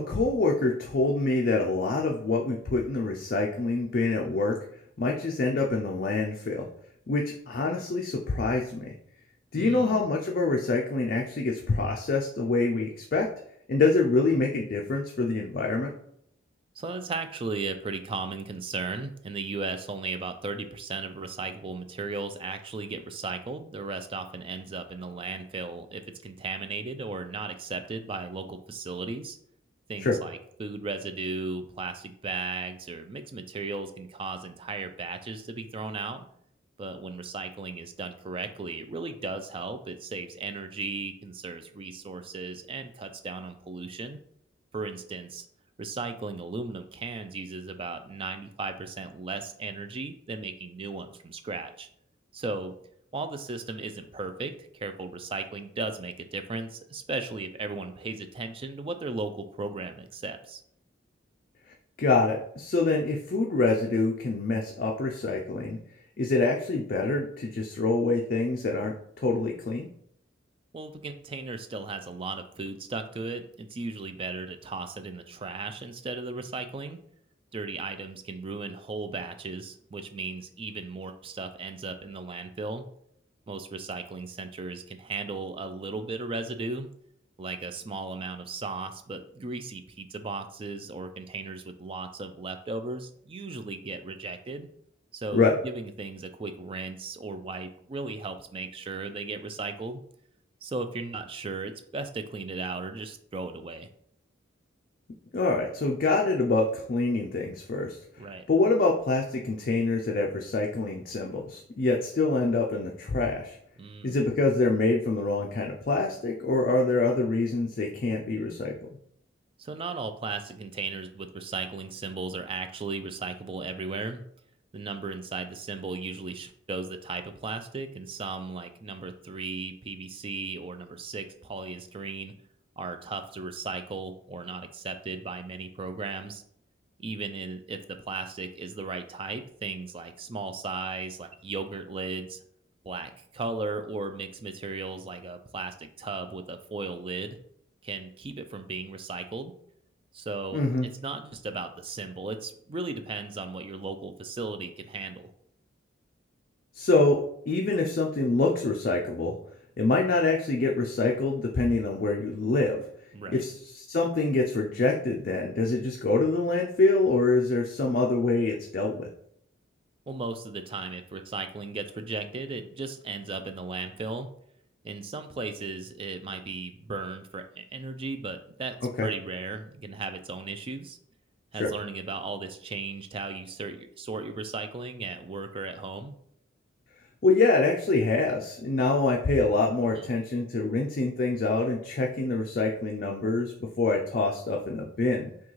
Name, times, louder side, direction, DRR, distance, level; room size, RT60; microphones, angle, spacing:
voice 1, 0.0-4.6 5.0-6.6 7.1-8.9 9.5-13.3 13.7-15.9 30.0-30.2 62.0-65.8 66.2-68.9 69.2-69.9 95.3-95.6 105.3-108.0 108.5-113.6 114.0-118.7 150.5-150.8 156.7-159.3 159.8-162.8 163.3-169.1 179.0-179.1 181.6-181.7 187.2-195.3, left 3 dB, 45° left, 0 dB, 0.4 m, -25 dB
voice 2, 9.6-10.1 16.8-29.4 29.9-36.2 36.8-44.2 44.7-45.5 45.8-51.9 52.3-52.7 53.1-60.6 70.7-77.0 77.5-82.8 83.5-86.9 87.4-94.7 95.1-100.0 100.6-103.9 108.2-108.4 113.8-114.2 119.6-124.2 124.7-132.3 132.8-136.4 137.0-142.4 142.8-147.4 147.8-149.5 150.1-155.3 163.1-163.4 170.1-174.3 174.8-181.0 181.5-186.1 189.9-190.1, right 3 dB, 30° right, 8 dB, 0.3 m, -36 dB
6.0 x 2.3 x 3.1 m, 0.69 s
head